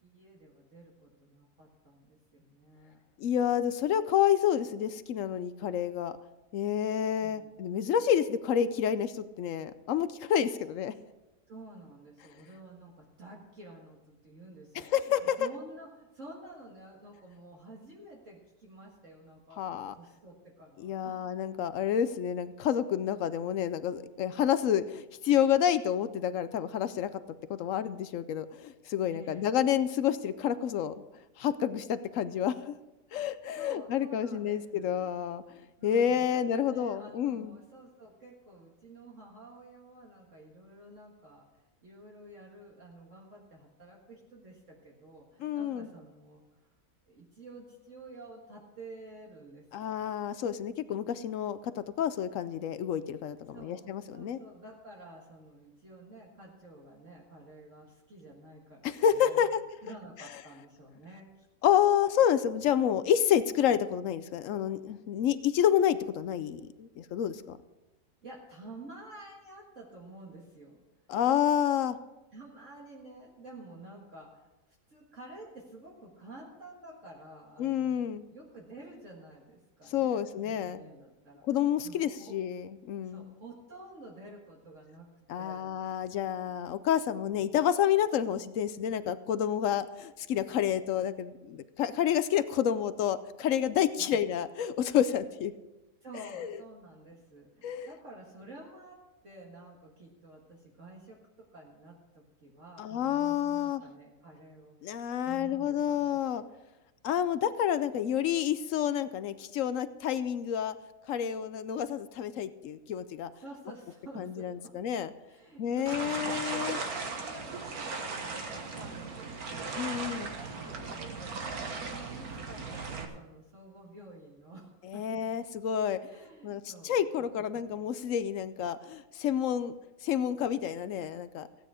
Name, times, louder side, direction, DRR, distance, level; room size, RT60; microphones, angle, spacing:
voice 1, 0.0-3.0 7.1-7.5 11.5-21.2 29.1-29.6 33.5-35.1 35.8-41.5 41.8-46.4 47.1-50.0 53.5-59.5 59.8-61.3 61.7-61.9 68.2-70.8 72.3-74.5 74.9-82.4 83.0-85.1 85.4-85.7 94.0-94.3 96.0-106.6 113.4-114.7 115.3-125.2 126.1-127.1 127.4-127.8, right 2 dB, 50° right, -2 dB, 2.0 m, -50 dB
voice 2, 3.2-6.2 6.5-10.9 14.7-15.4 19.6-19.9 20.8-27.2 27.5-30.9 31.4-32.8 33.1-37.6 45.4-45.9 49.7-54.4 58.8-59.6 61.6-67.6 71.1-72.0 77.6-78.2 79.9-80.8 81.4-83.3 85.3-95.5 96.3-96.5 97.6-97.9 102.8-103.8 104.8-106.4 107.0-110.8 111.1-113.3 114.2-115.1 115.6-116.8 119.8-120.3 124.8-126.0 126.4-129.7 130.0-131.5, left 9 dB, 65° left, 13 dB, 0.8 m, -29 dB
sound 1, 115.9-123.1, right 4 dB, 65° right, 1.8 m, -37 dB
15.5 x 9.1 x 4.9 m, 1.1 s
omnidirectional pair, 1.7 m